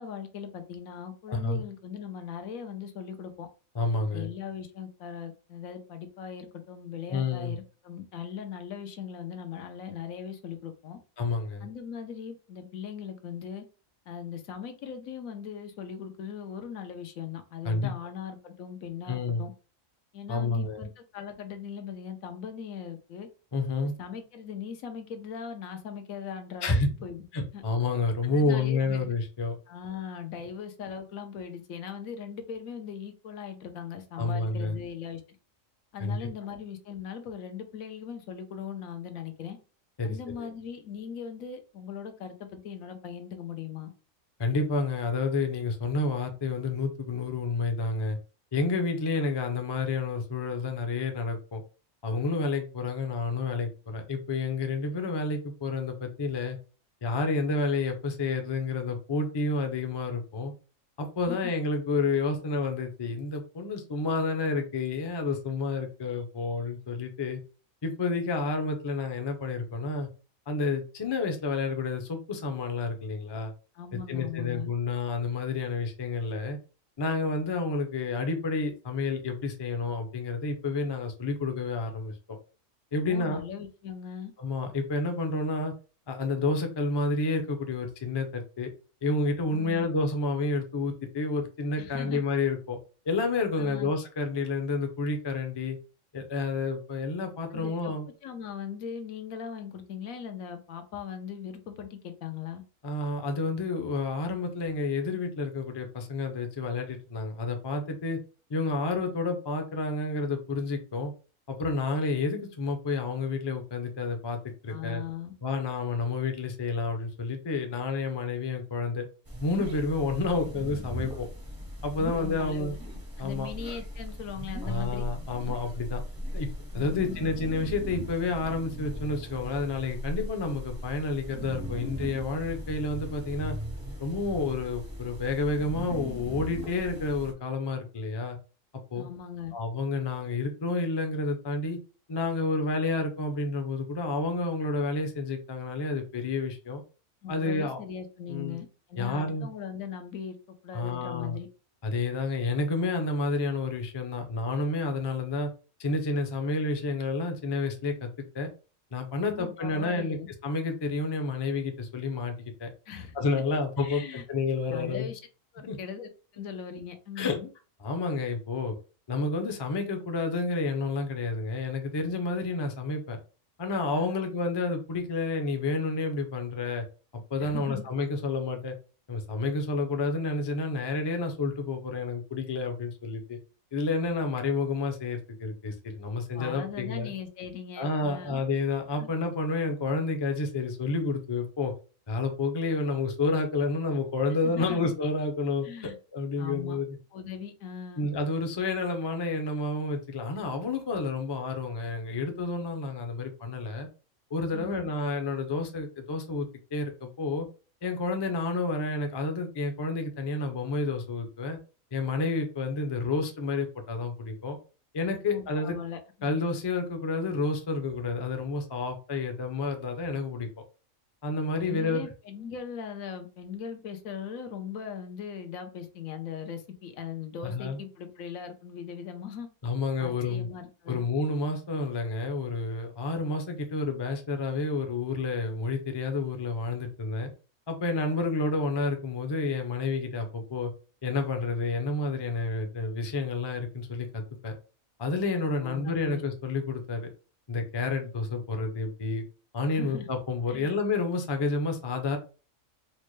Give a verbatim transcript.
வாழ்க்கையில பார்த்தீங்கன்னா, ஆஹா. குழந்தைகளுக்கு வந்து நம்ம நெறைய வந்து சொல்லிக் குடுப்போம். அது ஆமாங்க. எல்லா விஷயம் க அதாவது படிப்பா இருக்கட்டும், விளையாட்டா ம். இருக்கட்டும், நல்ல நல்ல விஷயங்கள வந்து நம்ம நல்ல நெறையவே சொல்லிக் குடுப்போம். ஆமாங்க. அந்த மாதிரி இந்த பிள்ளைங்களுக்கு வந்து அ இந்த சமைக்கிறதையும் வந்து சொல்லிக் குடுக்குறது ஒரு நல்ல விஷயம் தான். அது வந்து கண்டிப்பா. ஆணா இருக்கட்டும், பெண்ணா ம். இருக்கட்டும். ஏன்னா வந்து ஆமாங்க. இப்ப இருக்க காலகட்டத்தில பார்த்தீங்கன்னா, தம்பதியருக்கு ம்ஹ்ம். இப்ப சமைக்கிறது நீ சமைக்கிறதா, நான் சமைக்கிறதான்ற அளவுக்கு போயிடுச்சு. ஆமாங்க. ரொம்பவும் அதனாலேயே உண்மையான ஒரு விஷயம். ஆ டைவர்ஸ் அளவுக்குலாம் போயிடுச்சு. ஏன்னா வந்து ரெண்டு பேருமே வந்து ஈக்குவலா ஆயிட்டுருக்காங்க. ஆமாங்க. சம்பாரிக்கிறது எல்லா விஷயத்துலயும். அதனால இந்த கண்டிப்பா. மாரி விஷயம்னால இப்ப ரெண்டு பிள்ளைகளுக்குமே சொல்லிக் குடுக்கணும்னு நான் வந்து நெனைக்கிறேன். சரி, அந்த சரி. மாதிரி நீங்க வந்து உங்களோட கருத்த பத்தி என்னோட பகிர்ந்துக்க முடியுமா? கண்டிப்பாங்க. அதாவது நீங்க சொன்ன வார்த்தை வந்து நூறுக்கு நூறு உண்மைதாங்க. எங்க வீட்லயே எனக்கு அந்த மாதிரியான ஒரு சூழல் தான் நெறைய நடக்கும். அவங்களும் வேலைக்கு போறாங்க, நானும் வேலைக்கு போறேன். இப்ப எங்க ரெண்டு பேரும் வேலைக்கு போறத பத்தியில யாரு எந்த வேலைய எப்ப செய்றதுங்கிறத போட்டியும் அதிகமா இருக்கும். அப்போதான் எங்களுக்கு ஒரு யோசனை வந்துச்சு. இந்த பொண்ணு சும்மா தானே இருக்கு. ஏன் அது சும்மா இருக்கு இப்போ அப்படின்னு சொல்லிட்டு, இப்போதைக்கு ஆரம்பத்துல நாங்க என்ன பண்ணியிருக்கோம்னா, அந்த சின்ன வயசுல விளையாடக்கூடிய அந்த சொப்பு சாமான்லாம் இருக்கு இல்லைங்களா? இந்த ஆமாங்க, சின்ன சின்ன ஆமாங்க. குண்டா அந்த மாதிரியான விஷயங்கள்ல, நாங்க வந்து அவங்களுக்கு அடிப்படை சமையல் எப்படி செய்யணும் அப்படிங்கிறத இப்பவே நாங்க சொல்லிக் குடுக்கவே ஆரம்பிச்சுட்டோம். ஓ! எப்படின்னா நல்ல விஷயங்க. ஆமா. இப்ப என்ன பண்றோம்னா, அ அந்த தோசைக்கல் மாதிரியே இருக்கக்கூடிய ஒரு சின்ன தட்டு. இவங்க கிட்ட உண்மையான ம். தோசை மாவையும் எடுத்து ஊத்திட்டு, ஒரு சின்ன கரண்டி மாரி இருக்கும். எல்லாமே ஆ இருக்குங்க. தோசை கரண்டிலேருந்து அந்த குழி கரண்டி, எ அ இப்ப எல்லா அந்த பாத்திரமும் சொப்பு ஜாமான் வந்து நீங்களா வாங்கி குடுத்தீங்களா? இல்ல அந்த பாப்பா வந்து விருப்பப்பட்டு கேட்டாங்களா? ஆ அது வந்து அ ஆரம்பத்துல எங்க எதிர் வீட்ல இருக்கக்கூடிய பசங்க அத வச்சு விளையாடிட்டு இருந்தாங்க. அத பார்த்துட்டு இவங்க ஆர்வத்தோட பார்க்குறாங்கங்கிறத புரிஞ்சுக்கிட்டோம். அப்புறம் நாங்களே எதுக்கு சும்மா போய் அவங்க வீட்லயே உட்காந்துட்டு அத பார்த்துக்கிட்டு ஆ. இருக்க? வா நாம நம்ம வீட்லயே செய்யலாம் அப்படின்னு சொல்லிட்டு, நானும் என் மனைவி, என் குழந்தை மூணு பேருமே ஒண்ணா உட்காந்து சமைப்போம். அப்பதான் ஓ! வந்து நல்ல அவங்க விஷயம். அந்த ஆமா. மினியேச்சர்ன்னு சொல்லுவாங்களே அந்த ஆ மாதிரி. ஆமா அப்படிதான். இப் அதாவது சின்ன ம். சின்ன விஷயத்த இப்பவே ஆரம்பிச்சு வச்சோம்னு வச்சுக்கோங்களேன், அது நாளைக்கு கண்டிப்பா நமக்கு பயனளிக்கிறதா இருக்கும். இன்றைய வாழ்க்கையில வந்து பார்த்தீங்கன்னா, ரொம்பவும் ஒரு ஒரு வேக வேகமா ஓடிட்டே இருக்கிற ஒரு காலமா இருக்கு இல்லையா? அப்போ ஆமாங்க. அவங்க நாங்க இருக்கிறோம் இல்லங்கிறத தாண்டி, நாங்க ஒரு வேலையா இருக்கோம் அப்படின்றபோது கூட, அவங்க அவங்களோட வேலைய செஞ்சுக்கிட்டாங்கனாலே அது பெரிய விஷயம். அது ரொம்பவே அ சரியா சொன்னீங்க. ம். ஏன்னா யாரு அடுத்தவங்கள வந்து நம்பி ஆ. இருக்கக்கூடாதுன்ற மாதிரி. அதேதாங்க. எனக்குமே அந்த மாதிரியான ஒரு விஷயம் தான். நானுமே அதனால தான் சின்ன சின்ன சமையல் விஷயங்கள் எல்லாம் சின்ன வயசுலயே கத்துக்கிட்டேன். நான் பண்ண ஓ! தப்பு என்னன்னா, பரவாயில்லையே! எனக்கு சமைக்க தெரியும்னு என் மனைவி கிட்ட சொல்லி மாட்டிக்கிட்டேன். அதனால அப்பப்போ பிரச்சனைகள் வர நல்ல ஆரம்பிச்சுச்சு. விஷயத்துக்கு ஒரு கெடுதல் இருக்குன்னு சொல்ல வரீங்க. ம். ஆமாங்க. இப்போ நமக்கு வந்து சமைக்கக்கூடாதுங்கிற எண்ணம்லாம் கிடையாதுங்க. எனக்கு தெரிஞ்ச மாதிரி நான் சமைப்பேன். ஆனா ஆ. அவங்களுக்கு வந்து அது புடிக்கல. "நீ வேணும்னே இப்படி பண்ற. அப்பதான் நான் உன்ன சமைக்க சொல்ல மாட்டேன்." நம்ம சமைக்க சொல்லக்கூடாதுன்னு நெனச்சேன்னா, நேரடியா நான் சொல்ட்டு போப்போறேன். எனக்கு புடிக்கல அப்படின்னு சொல்லிட்டு. இதுல என்ன நான் மறைமுகமா செய்யறதுக்கு இருக்கு. சரி நம்ம செஞ்சா தான் வர்றத தான் பிடிக்கல. நீங்க செய்றீங்க. ஆ ஆ. அதேதான். அப்ப என்ன பண்ணுவேன், என் குழந்தைக்காச்சும் சரி சொல்லிக் குடுத்து வைப்போம். காலப்போக்குல இவன் நமக்கு சோறாக்கலன்னா, நம்ம குழந்தை தான் நமக்கு சோறாக்கணும். அப்படிங்கிற ஆமா. மாதிரி. உதவி. ஆ. ம். அது ஒரு சுயநலமான எண்ணமாவும் வச்சுக்கலாம். ஆனா, அவளுக்கும் அதுல ரொம்ப ஆர்வங்க. எங்க எடுத்ததும் நாங்க அந்த மாரி பண்ணல. ஒரு தடவ ம். நான் என்னோட தோசை தோசை ஊத்திக்கிட்டே இருக்கப்போ, என் குழந்தை நானும் வரேன். எனக்கு அதாவது என் குழந்தைக்கு தனியா நான் பொம்மை தோசை ஊத்துவேன். என் மனைவிக்கு வந்து இந்த ரோஸ்ட் மாரி போட்டா தான் பிடிக்கும். எனக்கு ஓ! அதாவது பரவால்ல. கல் தோசையும் இருக்கக்கூடாது, ரோஸ்ட்டும் இருக்கக்கூடாது. அது ரொம்ப சாஃப்ட்டா எதமா இருந்தா தான் எனக்கு பிடிக்கும். அந்த மாரி வித உண்மையிலேயே பெண்கள் அத பெண்கள் பேசுறத ரொம்ப வந்து இதா பேசுறீங்க. அந்த ரெசிபி அந்த ஆஹ. தோசைக்கு இப்படி இப்படிலாம் இருக்குன்னு விதவிதமா ஆமாங்க. ஒரு ஆச்சரியமா இருக்குங்க. ஒரு மூணு மாசம் இல்லங்க. ஒரு ஆறு மாசம் கிட்ட ஒரு பேச்சுலராவே ஒரு ஊர்ல மொழி தெரியாத ஊர்ல வாழ்ந்துட்டு இருந்தேன். அப்ப என் நண்பர்களோட ஒண்ணா இருக்கும்போது, என் மனைவி கிட்ட அப்பப்போ என்ன பண்றது? என்ன மாதிரியான ட விஷயங்கள்லாம் இருக்குன்னு சொல்லி கத்துப்பேன். அதுல என்னோட ஓ! நண்பர் நல்ல எனக்கு விஷயம். சொல்லிக் குடுத்தாரு. இந்த கேரட் தோசை போடுறது எப்படி? ஆனியன் ஊத்தாப்பம் போடுறது எல்லாமே ரொம்ப சகஜமா சாதா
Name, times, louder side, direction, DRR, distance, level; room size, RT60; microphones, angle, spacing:
voice 1, 0.0-3.5 4.1-11.0 11.6-13.6 14.1-19.5 20.1-23.3 24.0-27.2 27.5-27.6 28.2-29.1 29.7-35.2 35.9-39.6 40.0-43.9 61.3-61.5 73.7-74.7 83.0-84.3 89.5-89.9 91.8-92.2 93.6-93.9 97.5-97.9 98.2-102.6 114.7-115.3 122.1-122.7 123.2-125.0 126.7-127.3 138.9-139.5 147.2-150.4 150.6-151.5 159.3-160.3 162.9-163.2 163.8-164.2 164.7-165.2 165.5-167.5 174.0-174.2 177.4-177.8 186.3-188.4 189.0-189.1 194.4-194.9 195.6-195.9 196.4-196.8 197.1-198.1 204.5-204.9 215.3-216.3 221.6-229.5 230.0-231.0 245.6-246.2 249.7-250.1 250.5-250.7, left 8 dB, 85° left, 7 dB, 1.1 m, -39 dB
voice 2, 1.3-1.6 3.8-4.3 7.1-7.6 11.2-11.7 17.6-17.9 19.1-19.4 20.3-20.9 23.5-23.9 26.6-26.9 27.3-29.6 34.2-34.8 36.0-36.3 40.0-40.5 44.4-48.2 48.5-51.6 52.0-56.6 57.0-60.5 61.0-67.4 67.8-70.1 70.5-73.5 74.1-76.6 77.0-82.1 82.9-83.4 84.4-85.7 86.1-88.7 89.0-92.8 93.1-95.8 96.1-98.1 102.8-108.2 108.5-111.1 111.5-115.0 115.4-119.1 119.4-121.3 121.8-122.7 123.2-123.5 124.6-126.0 126.3-126.5 126.7-133.6 134.0-138.4 138.9-139.1 139.5-141.8 142.1-146.8 147.3-147.8 148.3-148.6 149.0-149.5 150.7-151.4 151.8-155.5 155.8-158.5 158.9-162.7 163.1-164.0 164.3-165.1 165.7-165.8 167.2-167.4 167.8-168.7 169.1-173.2 173.6-176.8 177.1-178.7 179.1-183.4 183.7-187.1 187.8-191.7 192.1-197.0 198.0-203.9 204.3-207.5 207.8-211.6 211.9-214.6 214.9-215.7 216.2-220.5 221.2-222.0 227.4-227.8 229.6-230.5 230.9-237.3 237.7-240.7 241.0-244.5 245.0-247.1 247.5-249.2 249.5-252.2, left 3 dB, 35° left, 5 dB, 0.4 m, -30 dB
sound 1, 119.3-137.3, equal, 25° right, 0.5 m, -38 dB
4.2 x 2.1 x 3.1 m, 0.34 s
omnidirectional pair, 1.4 m